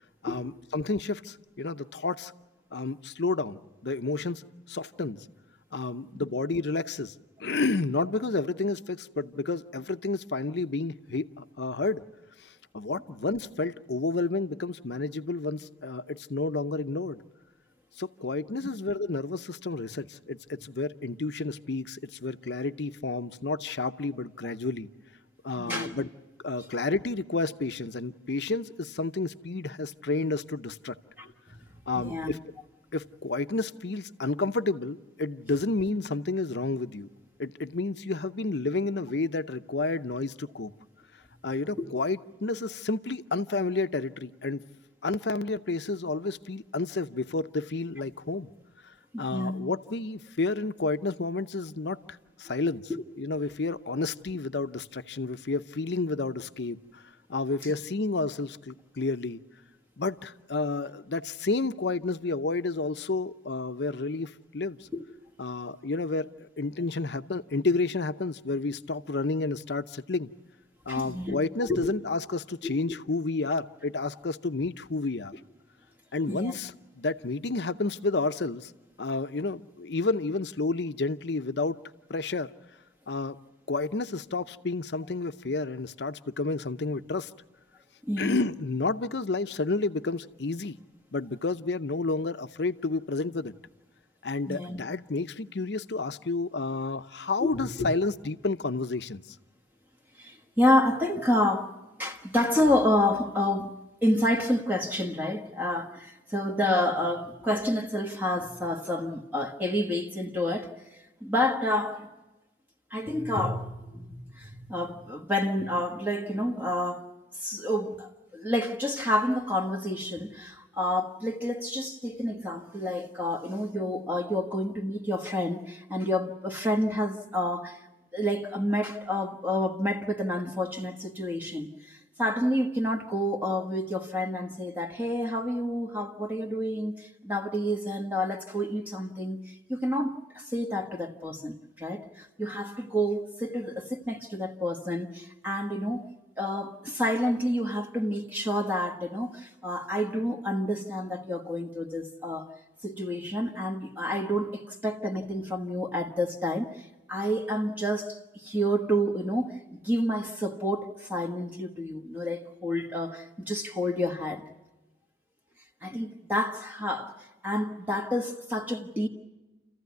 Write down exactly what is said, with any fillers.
Um, something shifts, you know, the thoughts um, slow down, the emotions softens, um, the body relaxes. Not because everything is fixed, but because everything is finally being he- uh, heard. What once felt overwhelming becomes manageable once uh, it's no longer ignored. So quietness is where the nervous system resets. It's it's where intuition speaks. It's where clarity forms, not sharply but gradually. Uh, but uh, clarity requires patience, and patience is something speed has trained us to destruct. Um, Yeah. if if quietness feels uncomfortable, it doesn't mean something is wrong with you. It it means you have been living in a way that required noise to cope. Uh, you know, quietness is simply unfamiliar territory, and unfamiliar places always feel unsafe before they feel like home. Uh, Yeah. what we fear in quietness moments is not silence. You know, we fear honesty without distraction. We fear feeling without escape. Uh, we fear seeing ourselves cl- clearly. But uh, that same quietness we avoid is also uh, where relief lives. Uh, you know, where intention happen, integration happens, where we stop running and start settling. Uh, quietness doesn't ask us to change who we are; it asks us to meet who we are. And Yeah. once that meeting happens with ourselves, uh, you know, even even slowly, gently, without pressure, uh, quietness stops being something we fear and starts becoming something we trust. Yeah. Not because life suddenly becomes easy, but because we are no longer afraid to be present with it. And uh, Yeah. that makes me curious to ask you, uh, how does silence deepen conversations? Yeah, I think uh, that's a, uh uh insightful question, right? Uh, so the uh, question itself has uh, some uh, heavy weights into it, but uh, I think uh, uh, when uh, like you know uh, so, like just having a conversation, uh, like let's just take an example, like uh, you know you uh, you're going to meet your friend, and your friend has uh, like uh, met uh, uh, met with an unfortunate situation. Suddenly you cannot go uh, with your friend and say that, hey, how are you, how what are you doing nowadays, and uh, let's go eat something. You cannot say that to that person, right? You have to go sit to the, sit next to that person, and you know uh, silently you have to make sure that you know uh, I do understand that you're going through this uh, situation, and I don't expect anything from you at this time. I am just here to, you know, give my support silently to you. You know, like hold, uh, just hold your hand. I think that's how, and that is such a deep.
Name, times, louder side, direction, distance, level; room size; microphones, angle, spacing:
voice 1, 0.2-2.3 2.7-4.4 4.7-5.3 5.7-7.1 7.4-12.0 12.4-17.2 18.0-24.9 25.4-26.1 26.4-31.0 31.9-32.4 32.9-37.1 37.4-40.7 41.4-44.6 45.0-48.5 49.2-52.8 53.2-57.0 57.3-59.4 60.0-64.9 65.4-70.3 70.9-75.3 76.1-78.7 79.0-81.8 82.1-82.5 83.1-83.4 83.7-87.3 88.2-90.8 91.1-93.5 94.2-99.2, left 3 dB, 70° left, 0.7 m, -30 dB
voice 2, 25.5-25.9 31.2-31.3 31.9-32.3 41.8-41.9 49.1-49.6 52.9-53.0 57.6-57.7 64.9-65.0 70.9-71.9 72.6-72.7 76.3-76.6 88.0-88.4 94.5-94.8 97.4-97.9 100.1-101.7 102.0-103.7 104.0-112.1 112.9-127.8 128.1-146.0 146.4-152.5 152.8-164.4 165.8-169.1, left 1 dB, 10° right, 1.4 m, -29 dB
29.5 x 15.0 x 9.4 m
head